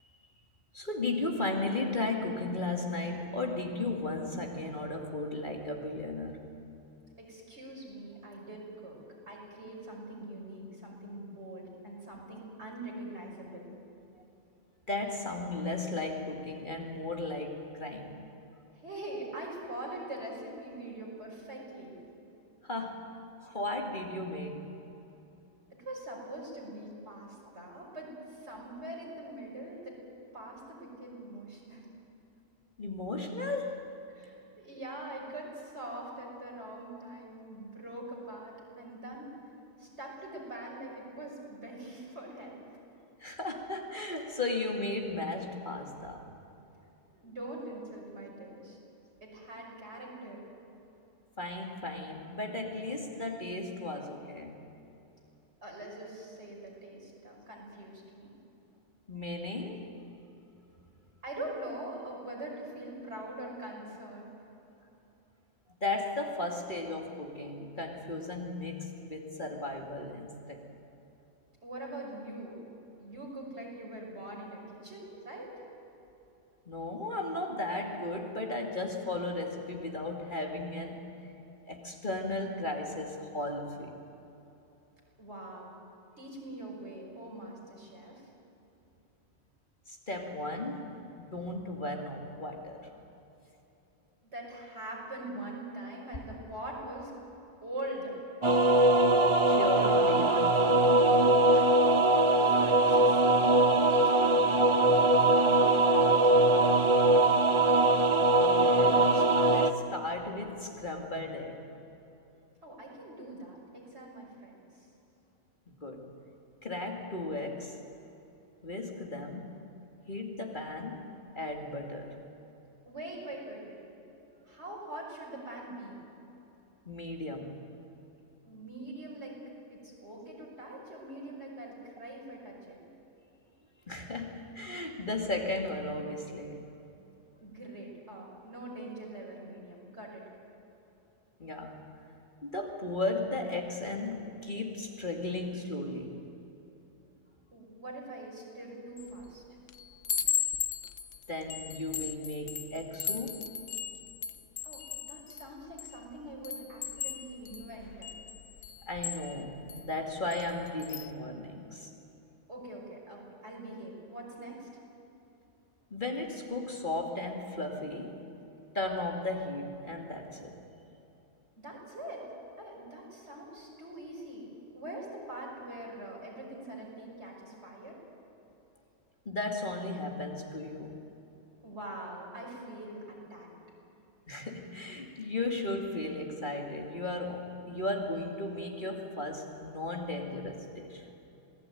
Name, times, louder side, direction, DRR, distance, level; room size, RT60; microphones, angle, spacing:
voice 1, 0.7-6.4 14.9-18.2 22.6-23.0 23.4-24.6 32.8-33.8 43.2-46.3 51.4-54.5 59.1-59.9 65.8-70.6 76.7-81.0 81.7-83.9 89.9-90.8 91.2-92.9 99.4-100.9 101.5-101.7 108.4-111.6 115.7-116.1 116.6-117.8 118.6-119.5 120.1-121.0 121.4-122.2 126.9-127.6 133.9-136.7 141.4-141.8 142.4-146.1 151.3-153.4 158.9-161.9 165.9-168.2 168.7-170.6 179.3-181.0 184.3-191.1, left 2 dB, 40° left, 1 dB, 2.7 m, -35 dB
voice 2, 7.2-9.0 9.3-13.8 18.7-22.0 25.8-30.0 30.3-31.8 34.1-39.4 39.8-42.6 47.1-48.8 49.2-50.4 55.6-58.3 61.2-64.3 71.6-72.6 73.0-75.5 85.2-85.7 86.2-88.3 94.3-97.1 97.6-98.1 102.0-106.6 112.6-114.9 122.9-123.8 124.4-126.0 128.4-129.4 129.7-132.8 137.4-140.2 147.5-149.4 154.6-158.1 162.5-164.8 171.6-172.3 172.6-178.0 181.6-183.5, right 1 dB, 60° right, -2 dB, 6.2 m, -43 dB
sound 1, 98.4-109.7, right 2 dB, 25° right, 0.9 m, -22 dB
Chime, 149.0-149.3 149.7-156.0 156.4-159.8 160.3-160.5 160.8-161.1, left 9 dB, 80° left, 1.2 m, -36 dB
27.0 x 19.0 x 9.3 m, 3.0 s
omnidirectional pair, 1.3 m